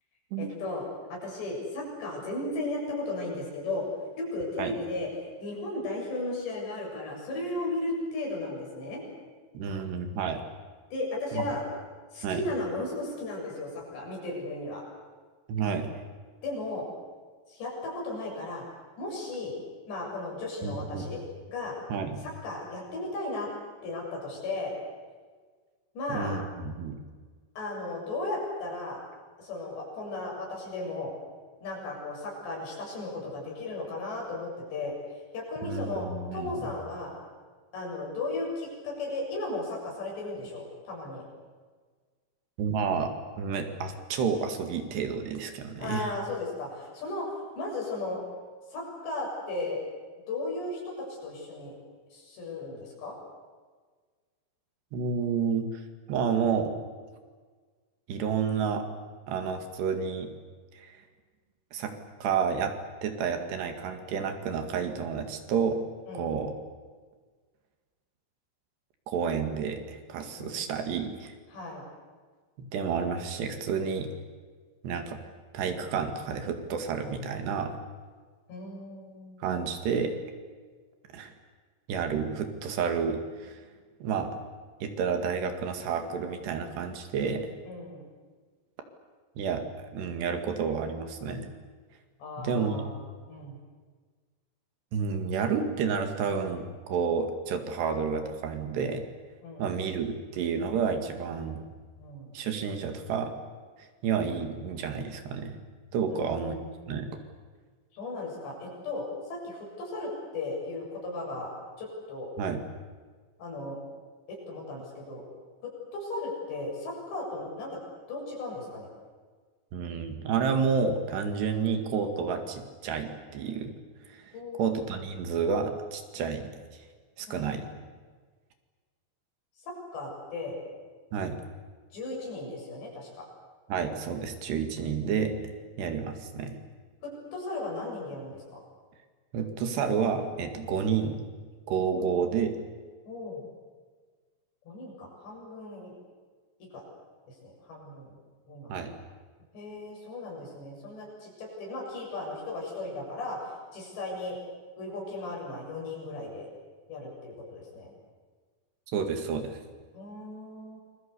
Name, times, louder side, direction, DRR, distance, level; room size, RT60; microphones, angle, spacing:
voice 1, 0.4-0.8 1.1-3.9 4.2-5.1 5.4-9.0 10.9-11.6 12.1-14.8 16.4-16.9 17.5-18.6 19.0-19.5 19.9-21.2 21.5-21.8 22.2-23.5 23.8-24.7 25.9-26.4 27.6-29.0 29.4-31.1 31.6-34.9 35.3-36.1 36.3-37.1 37.7-41.3 45.8-48.2 48.7-49.8 50.3-51.8 52.1-53.2 66.1-66.3 70.4-70.6 71.5-71.8 78.5-79.5 87.7-88.0 92.2-93.6 99.4-99.7 102.0-102.3 106.1-106.9 107.9-111.5 111.8-112.3 113.4-113.8 114.3-115.2 115.6-117.8 118.1-118.9 124.3-124.8 127.3-127.6 129.6-130.6 131.9-133.3 137.0-138.6 141.9-142.2 143.1-143.4 144.7-145.9 146.6-146.8 147.3-148.1 148.5-148.8 149.5-153.4 153.7-154.4 154.8-156.5 156.9-157.9 159.9-160.8, left 2 dB, 75° left, -2 dB, 9.7 m, -36 dB
voice 2, 9.5-10.4 11.3-11.4 12.2-12.4 15.5-15.9 20.6-21.1 21.9-22.2 26.1-27.0 35.6-36.7 42.6-46.1 54.9-55.8 56.1-56.7 58.1-58.9 59.3-60.3 60.7-61.0 61.7-61.9 62.2-62.7 63.0-65.8 66.1-66.5 69.1-71.3 72.6-74.1 74.8-75.2 75.5-77.8 79.4-80.2 81.1-81.3 81.9-83.6 84.0-84.4 84.8-87.5 89.4-89.6 89.9-91.5 92.4-92.8 94.9-99.0 99.6-101.7 102.3-103.3 103.8-105.6 105.9-106.6 106.9-107.2 112.4-112.6 119.7-123.7 124.1-124.3 124.6-126.8 127.2-127.7 131.1-131.4 133.7-135.4 135.8-136.6 139.3-141.3 141.7-142.5 148.7-148.9 158.9-159.6, right 6 dB, 75° right, 6 dB, 4.1 m, -30 dB
27.5 x 22.0 x 8.3 m, 1.5 s
omnidirectional pair, 5.0 m